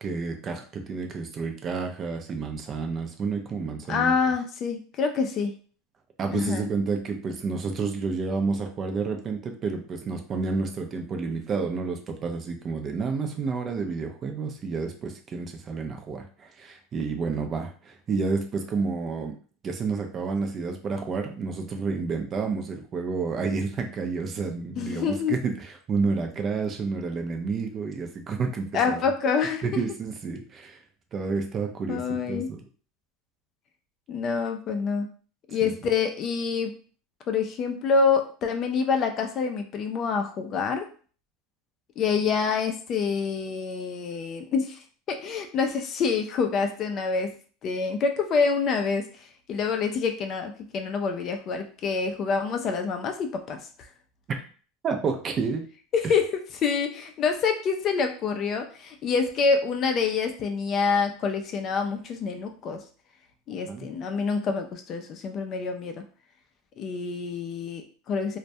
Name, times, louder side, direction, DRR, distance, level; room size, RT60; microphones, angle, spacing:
voice 1, 0.0-4.2 6.2-19.4 19.6-29.1 29.6-30.8 31.1-32.6 35.6-35.7 54.3-54.4 54.8-55.6 63.7-63.9, right 4 dB, 30° right, 5 dB, 0.4 m, -30 dB
voice 2, 3.9-5.5 6.3-6.7 24.8-25.4 28.7-29.8 31.9-32.5 34.1-35.1 35.5-36.8 37.3-40.9 42.0-44.8 45.1-47.3 47.6-53.6 55.9-62.8 63.5-66.0 66.8-68.4, left 5 dB, 40° left, 5 dB, 0.4 m, -27 dB
2.2 x 2.1 x 2.6 m, 0.41 s
supercardioid pair, 130°, 0 cm